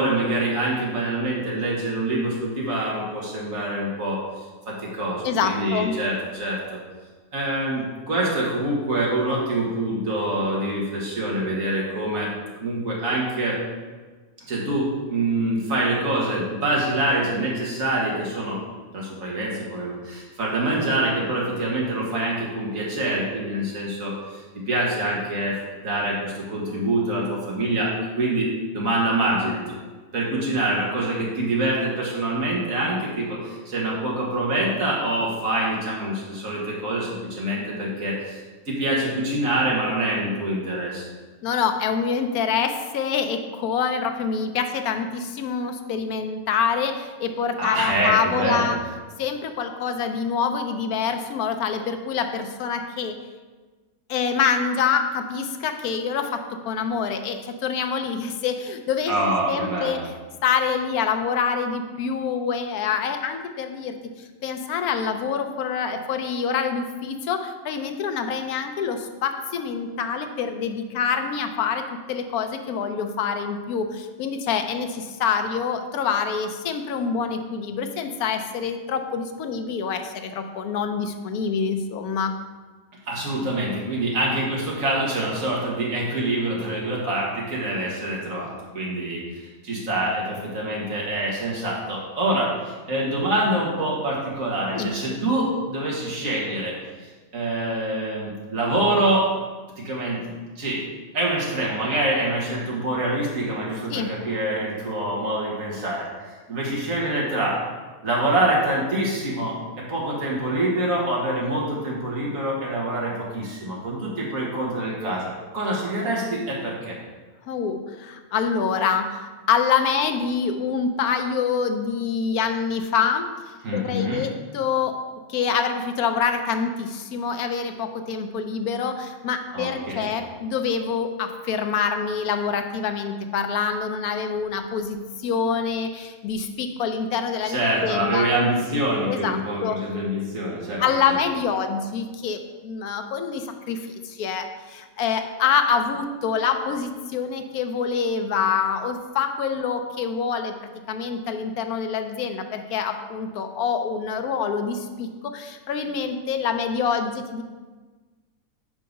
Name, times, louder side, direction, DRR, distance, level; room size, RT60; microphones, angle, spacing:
voice 1, 0.0-4.2 4.7-6.8 7.3-12.3 12.6-13.6 14.5-18.6 18.9-25.6 25.8-29.8 30.1-41.1 47.6-48.7 59.1-60.1 83.1-96.7 97.3-99.3 99.8-100.8 101.1-107.6 108.0-115.2 115.5-117.0 123.6-124.2 129.5-130.1 137.4-140.8, right 1 dB, 65° right, -4 dB, 1.9 m, -25 dB
voice 2, 5.2-6.0 41.4-48.8 49.2-53.2 54.1-60.0 60.4-64.0 64.4-82.3 94.7-94.9 103.9-104.1 117.5-123.3 123.7-125.0 125.3-138.3 139.1-139.8 140.8-157.4, left 6 dB, 90° left, 7 dB, 1.1 m, -26 dB
5.4 x 4.8 x 5.2 m, 1.4 s
omnidirectional pair, 1.5 m